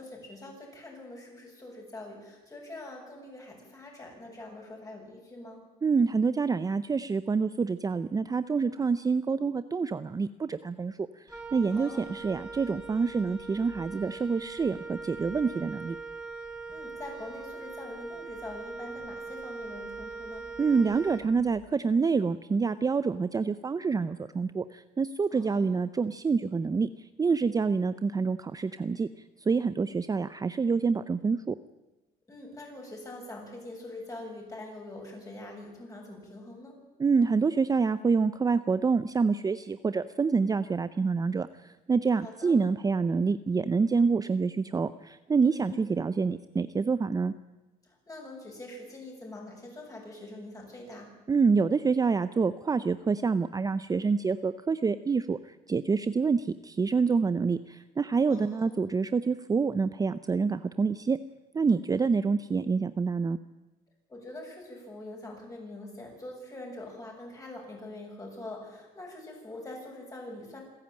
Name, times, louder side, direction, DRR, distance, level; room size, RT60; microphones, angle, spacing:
voice 1, 0.0-5.6 11.7-12.2 16.7-20.5 25.3-25.7 32.3-36.8 42.2-42.6 45.5-45.9 47.8-51.1 58.3-58.8 61.9-62.1 64.1-70.6, left 2 dB, 20° left, 0 dB, 7.8 m, -44 dB
voice 2, 5.8-16.0 20.6-29.1 29.4-31.6 37.0-47.3 51.3-61.2 61.5-63.4, right 5 dB, 20° right, 13 dB, 0.6 m, -27 dB
Wind instrument woodwind instrument, 11.3-21.7, right 4 dB, 5° right, 5.1 m, -42 dB
27.5 x 11.0 x 9.0 m, 1.1 s
cardioid pair, 110°, 17 cm